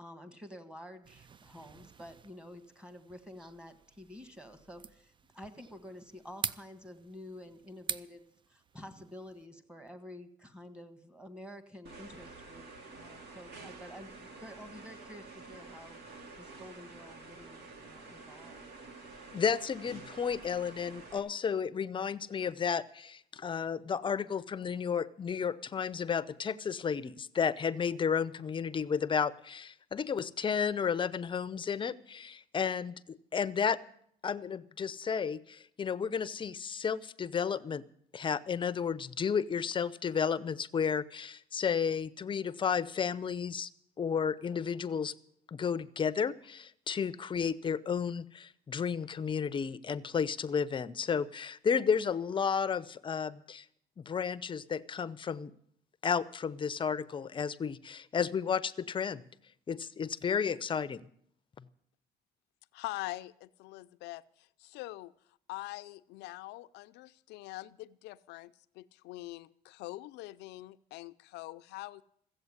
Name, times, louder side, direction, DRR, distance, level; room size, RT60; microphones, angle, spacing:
voice 1, 0.0-18.6, left 1 dB, 5° right, 10 dB, 1.6 m, -50 dB
sound 1, 1.0-9.5, right 6 dB, 30° right, 0.5 m, -46 dB
sound 2, 11.8-21.2, right 3 dB, 70° right, 2.9 m, -49 dB
voice 2, 19.3-33.8 34.2-37.8 38.1-43.7 44.0-45.1 45.5-53.6 54.0-55.5 56.0-59.2 59.7-61.0, left 6 dB, 30° left, 14 dB, 0.6 m, -32 dB
voice 3, 62.7-65.1 65.5-72.0, left 18 dB, 85° left, 12 dB, 0.5 m, -44 dB
15.0 x 7.9 x 9.6 m, 0.68 s
cardioid pair, 110°, 17 cm